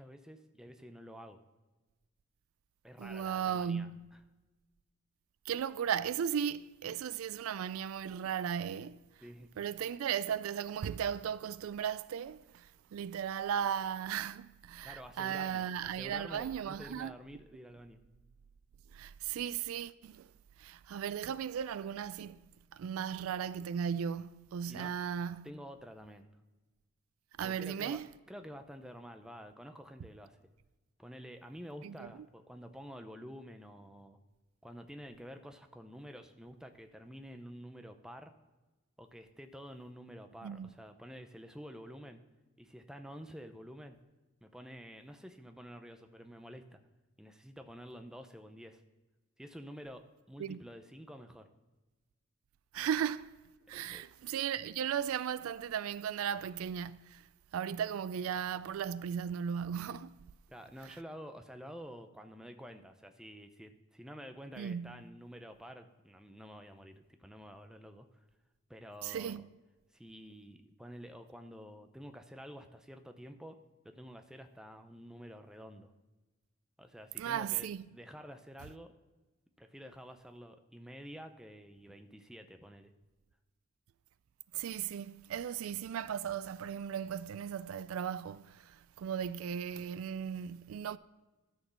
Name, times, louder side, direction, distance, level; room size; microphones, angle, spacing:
voice 1, 0.0-1.4 2.8-3.9 9.2-9.5 14.8-18.0 24.7-24.9 25.4-26.3 27.4-28.0 28.3-30.4 31.0-34.2 34.6-38.3 39.0-42.2 42.6-44.0 44.4-46.8 47.2-48.8 49.4-51.5 53.7-54.0 60.5-68.2 68.7-69.4 69.9-73.6 73.8-75.9 76.8-78.9 79.6-82.9, equal, 5° right, 0.5 m, -49 dB
voice 2, 3.0-4.2 5.5-9.0 9.6-17.1 18.9-20.3 20.6-22.4 22.7-25.5 27.4-28.1 31.8-32.1 40.4-40.7 50.4-50.6 52.7-53.3 53.7-57.3 57.5-60.2 64.6-65.0 69.0-69.4 77.2-77.8 84.5-91.0, right 8 dB, 80° right, 0.3 m, -36 dB
13.0 x 4.4 x 5.7 m
head